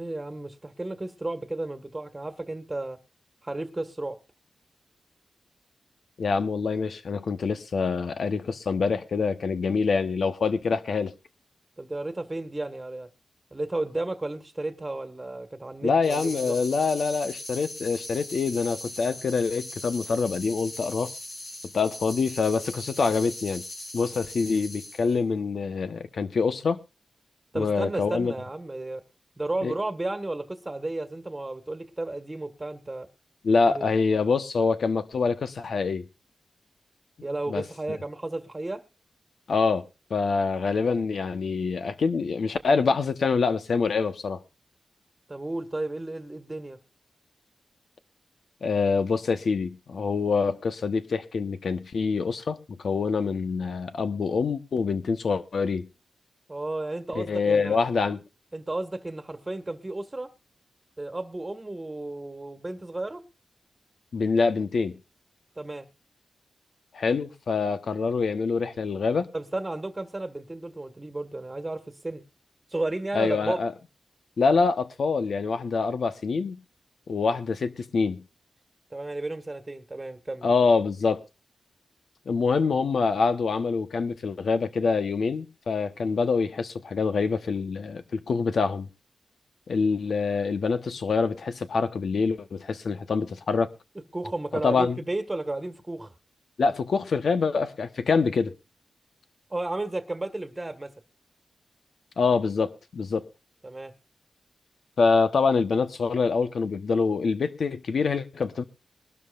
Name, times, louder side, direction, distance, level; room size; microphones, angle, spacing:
voice 1, 0.0-3.0 3.4-4.2 11.8-13.1 13.5-16.6 27.5-29.0 29.4-33.1 33.7-33.9 37.2-38.8 45.3-46.8 56.5-57.8 58.5-60.3 61.0-63.2 65.6-65.9 69.3-72.2 72.7-73.6 78.9-80.4 94.1-96.1 99.5-100.9 103.6-103.9, right 2 dB, 20° right, 1.7 m, -33 dB
voice 2, 6.2-11.1 15.8-21.1 21.7-23.6 23.9-26.8 27.5-28.3 29.6-29.7 33.4-36.0 37.5-37.6 39.5-39.8 40.1-44.4 48.6-55.9 57.1-58.2 64.1-65.0 66.9-69.3 73.1-73.7 74.4-76.6 77.1-78.2 80.4-81.2 82.3-88.9 89.7-93.7 94.5-95.0 96.6-98.5 102.2-103.3 105.0-108.6, left 4 dB, 70° left, 1.1 m, -25 dB
sound 1, 16.0-25.2, left 1 dB, 90° left, 6.4 m, -40 dB
21.0 x 12.5 x 2.5 m
cardioid pair, 80°, 0 cm